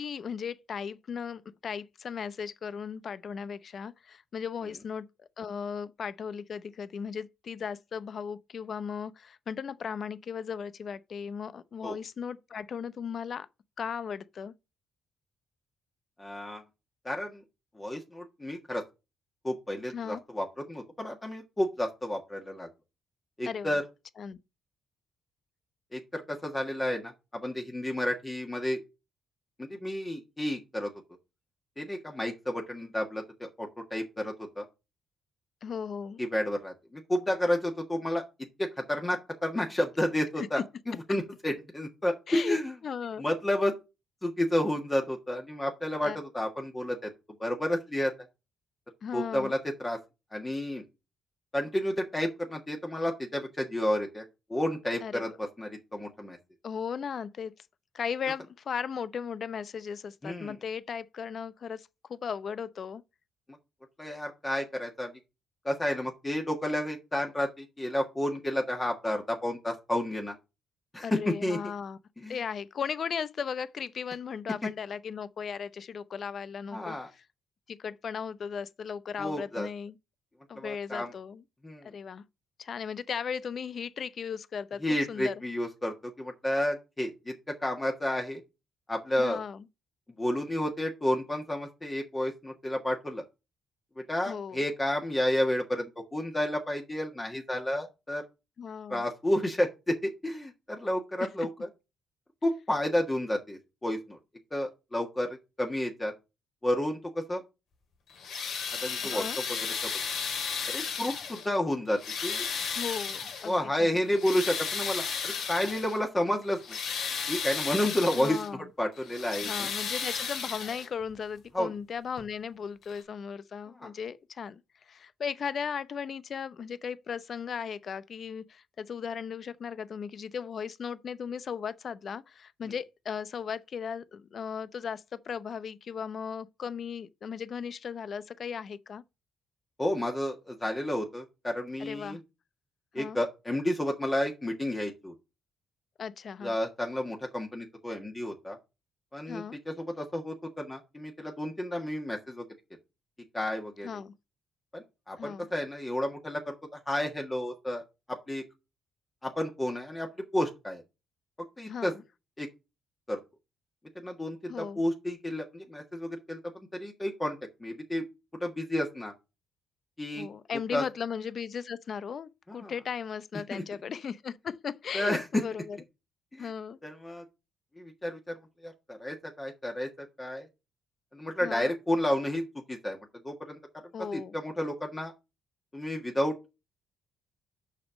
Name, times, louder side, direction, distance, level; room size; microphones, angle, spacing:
voice 1, 0.0-5.1 5.4-13.5 13.8-14.5 19.9-20.2 23.5-23.8 24.2-24.4 35.6-36.2 40.4-40.6 42.3-42.6 42.8-43.2 46.0-46.2 49.0-49.5 55.0-55.4 56.6-57.5 57.9-63.0 71.0-72.0 72.3-77.0 77.7-80.0 80.5-81.4 81.9-82.2 82.6-84.8 85.1-85.3 89.2-89.7 94.3-94.6 98.6-99.1 109.0-109.4 112.8-113.9 118.1-118.7 119.4-124.6 124.9-139.0 141.8-142.2 143.0-143.2 146.0-146.5 149.3-149.6 153.8-154.1 155.2-155.5 161.7-161.9 164.5-164.8 170.1-175.8 176.4-176.8 181.4-181.7 183.9-184.4, left 7 dB, 50° left, 0.6 m, -37 dB
voice 2, 16.2-16.6 17.0-17.4 17.7-18.8 19.4-22.7 23.4-23.8 25.9-28.8 29.6-30.9 31.8-34.6 36.2-38.2 38.6-40.6 40.9-42.7 43.2-43.7 44.2-47.1 47.4-48.1 49.1-50.0 50.3-50.8 51.5-54.2 54.5-56.4 60.2-60.6 64.0-65.1 65.6-70.3 70.9-71.6 72.2-72.4 76.7-77.1 79.2-79.7 80.5-81.1 81.6-81.9 84.8-88.4 88.9-89.4 90.2-93.2 94.1-98.2 98.9-101.7 102.4-104.2 104.5-106.1 106.6-107.4 108.8-109.6 109.8-109.9 110.7-112.5 113.4-116.8 117.3-119.7 121.5-121.7 123.7-123.9 139.8-142.2 142.9-145.1 146.4-148.6 149.1-152.4 153.3-153.9 154.7-156.5 156.9-157.8 158.1-158.4 159.2-160.1 160.3-160.8 161.6-161.9 162.4-162.5 163.1-163.2 163.9-168.0 168.4-169.1 170.0-170.3 170.7-170.8 172.5-172.7 173.5-173.6 174.9-175.4 176.3-176.5 176.8-177.2 177.8-178.4 178.6-180.5 181.1-182.4 182.7-183.0 183.2-183.6 184.1-185.1 185.7-186.3, left 1 dB, 15° left, 1.5 m, -31 dB
sound 1, 108.1-111.6 111.9-113.6 114.0-116.0 116.4-118.5 119.0-121.1 122.2-122.3 122.9-123.0, left 6 dB, 70° left, 2.6 m, -34 dB
6.5 x 5.3 x 6.2 m
cardioid pair, 90°, 0 cm